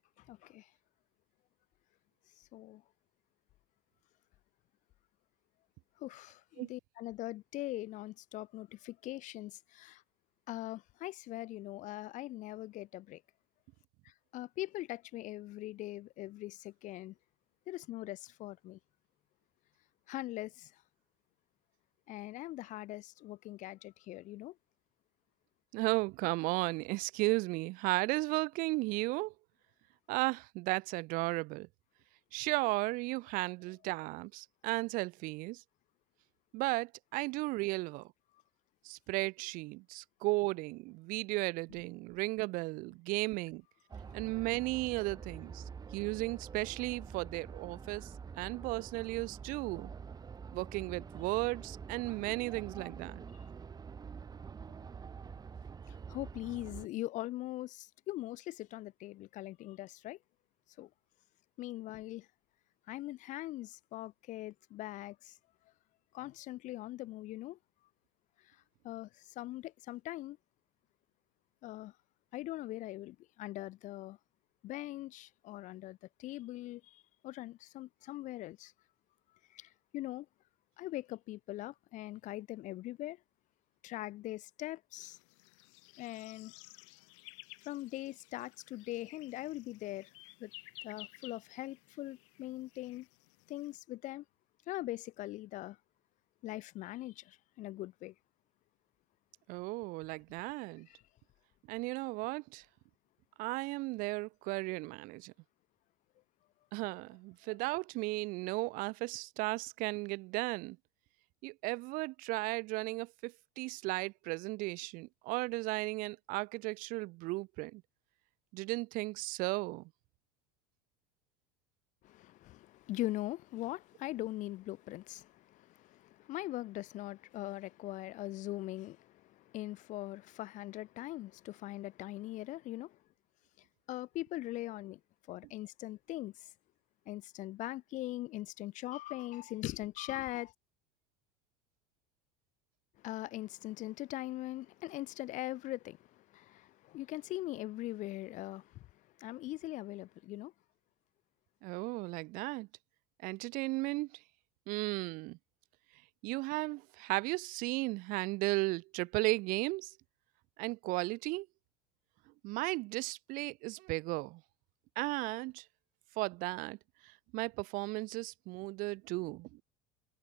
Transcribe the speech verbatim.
Okay. So, oof, the another day non-stop notifications. Uh, I swear, you know, uh, I never get a break. Uh, people touch me every day, every second. There is no rest for me, unless, and I'm the hardest working gadget here. You know. Oh, come on. Excuse me. Hard is working? You? Ah, that's adorable. Sure, you handle tabs and selfies, but I do real work. Spreadsheets, coding, video editing, ring a bell, gaming, and many other things, using specially for their office and personal use too, working with words and many things like that. Oh please, you almost you mostly sit on the table collecting dust, right? So, meanwhile, I'm in hands, pockets, bags, constantly on the move. You know. Uh, some sometime uh, I don't know where I will be, under the bench or under the table or on some somewhere else. You know, I wake up people up and guide them everywhere, track their steps, and from day starts to day end, I will be there with uh, full of helpful maintain things with them. I'm basically the life manager in a good way. Oh, like that. And you know what? I am their career manager. Without me, no office tasks can get done. You ever tried running a fifty slide presentation or designing an architectural blueprint? Didn't think so. You know what? I don't need blueprints. My work does not uh, require a zooming in for five hundred times to find a tiny error, you know. Uh, people rely on me for instant things, instant banking, instant shoppings, instant chats, uh, instant entertainment, and instant everything. You can see me everywhere. Uh, I'm easily available, you know. Oh, like that. Entertainment? Hmm. You have have you seen handle triple A games and quality? My display is bigger, and for that, my performance is smoother too.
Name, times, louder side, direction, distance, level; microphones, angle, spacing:
voice 1, 0.3-0.7 2.5-2.8 6.0-10.0 10.5-13.2 14.3-17.1 17.7-18.8 20.1-20.7 22.1-24.5 56.1-60.2 60.8-60.9 61.6-62.3 62.9-65.3 66.1-67.6 68.8-69.1 69.4-70.4 71.6-71.9 72.3-74.2 74.6-78.7 79.5-80.3 80.8-83.2 83.8-85.2 86.0-86.5 87.7-90.1 90.4-90.5 90.8-93.1 93.5-94.2 94.7-95.8 96.4-98.1 122.0-133.0 133.9-135.0 135.3-136.5 137.1-140.5 143.0-146.0 146.3-148.8 149.2-150.5, left 16 dB, 50° left, 2.1 m, -41 dB
voice 2, 25.7-29.3 30.1-31.7 32.3-35.6 36.5-38.1 38.8-43.6 44.1-45.6 45.9-48.1 48.4-49.9 50.5-53.2 99.5-100.9 101.7-102.6 103.4-105.3 106.7-110.8 111.4-117.8 118.5-119.8 151.6-152.7 153.2-154.1 154.7-155.4 156.2-159.9 160.6-161.5 162.4-164.4 165.0-165.6 166.2-166.8 167.3-169.6, right 23 dB, 60° right, 1.8 m, -35 dB
sound 1, 43.9-56.9, right 6 dB, 25° right, 3.2 m, -47 dB
sound 2, 85.0-93.8, left 28 dB, 75° left, 4.1 m, -56 dB
supercardioid pair, 110°, 16 cm